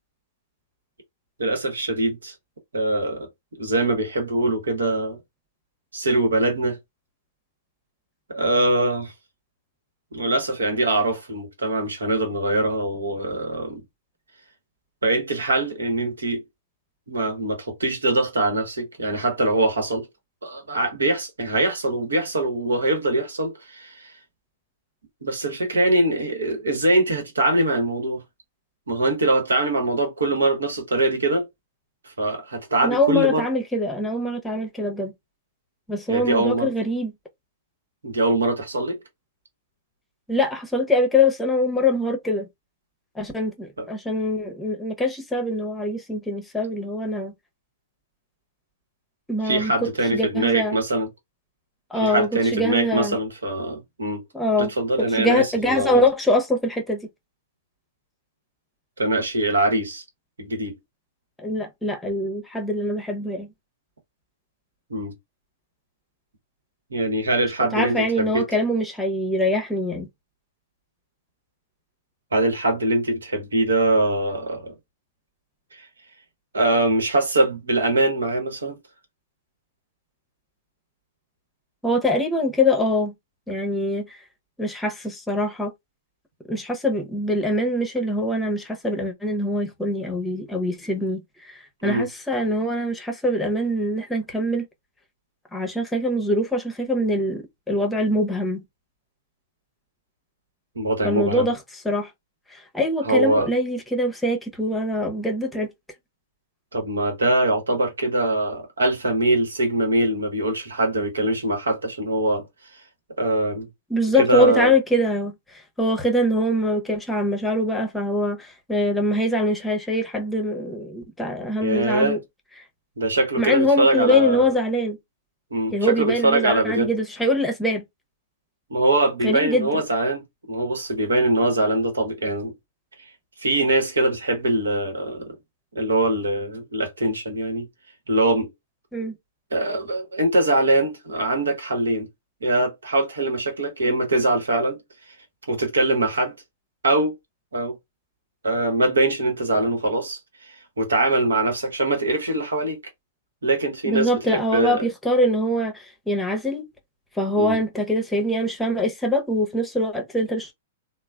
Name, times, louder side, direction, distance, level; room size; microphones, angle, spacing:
voice 1, 1.4-2.3 2.7-3.3 3.5-5.2 5.9-6.8 8.3-9.1 10.1-13.8 15.0-16.4 17.1-20.1 20.4-24.1 25.2-28.2 28.9-31.5 32.0-33.4 36.1-36.7 38.0-39.0 43.8-43.9 49.4-51.1 52.0-54.2 54.6-56.0 59.0-60.0 60.4-60.7 64.9-65.1 66.9-68.4 72.3-74.8 75.7-75.9 76.5-78.8 91.8-92.1 100.7-101.5 103.0-103.5 106.7-112.5 113.2-113.7 114.2-114.7 121.6-122.2 123.0-124.5 125.5-126.9 128.7-130.2 130.5-132.5 133.4-135.4 135.7-137.7 138.1-138.5 139.5-142.1 142.4-144.8 145.5-146.3 146.8-147.1 147.5-147.8 148.4-152.8 153.4-154.9 157.4-157.6, right 2 dB, 85° right, 0.9 m, -22 dB
voice 2, 32.8-35.1 35.9-37.1 40.3-42.5 43.2-47.3 49.3-50.8 51.9-53.2 54.3-54.7 55.0-57.1 61.4-63.5 67.7-70.1 81.8-83.1 83.5-84.2 84.6-85.7 86.5-94.7 95.5-98.6 101.0-102.1 102.5-105.7 113.9-115.3 115.8-122.2 123.4-125.0 125.7-127.8 129.2-129.7 138.9-139.1 153.8-156.7 157.2-160.5, left 1 dB, 5° left, 0.7 m, -23 dB
3.1 x 2.0 x 2.3 m
hypercardioid pair, 115°, 0 cm